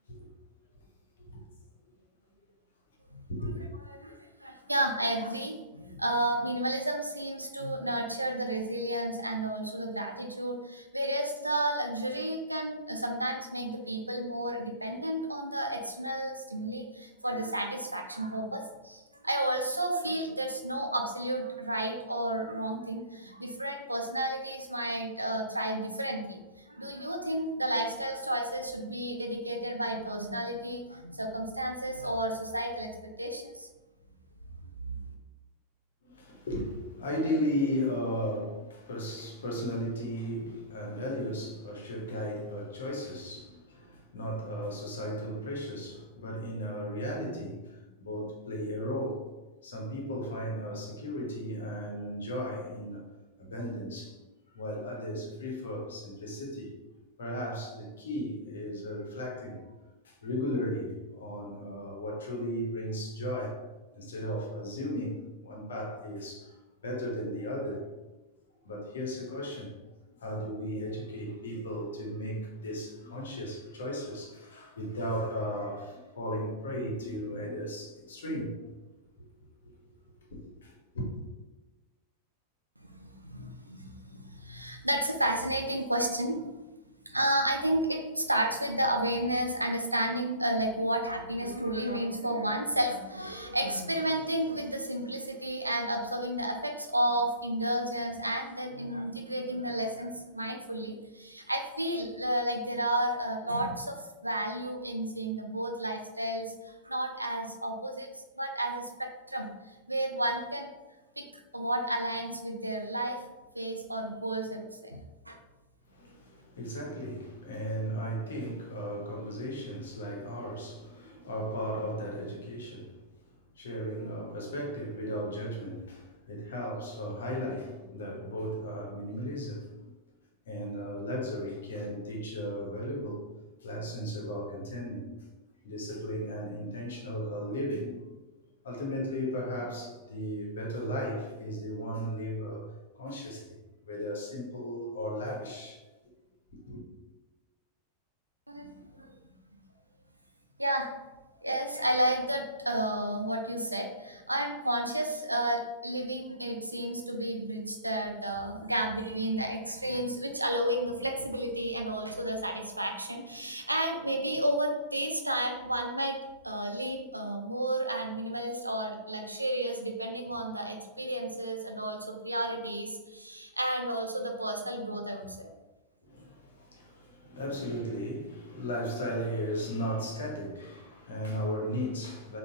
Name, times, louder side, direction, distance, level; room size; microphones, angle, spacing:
voice 1, 3.3-3.6 36.0-49.3 49.6-53.0 53.4-54.2 54.5-56.7 57.2-59.6 60.0-63.6 63.9-66.6 66.8-67.9 68.6-69.8 70.2-78.5 79.2-79.3 79.6-79.8 80.4-81.2 115.9-123.0 123.5-129.9 130.5-133.2 133.6-135.1 135.6-138.1 138.6-142.6 142.9-143.6 143.8-145.8 146.7-146.8 176.0-182.4, equal, 65° left, 0.7 m, -35 dB
voice 2, 3.9-26.4 26.7-33.7 34.8-34.9 82.8-86.5 87.1-108.1 108.4-109.5 109.9-110.7 111.2-111.3 111.5-113.2 113.5-115.4 148.5-149.2 150.6-150.9 151.4-166.2 166.4-175.4, right 1 dB, 85° right, 0.3 m, -32 dB
3.8 x 2.0 x 2.7 m
figure-of-eight pair, 90°, 0 cm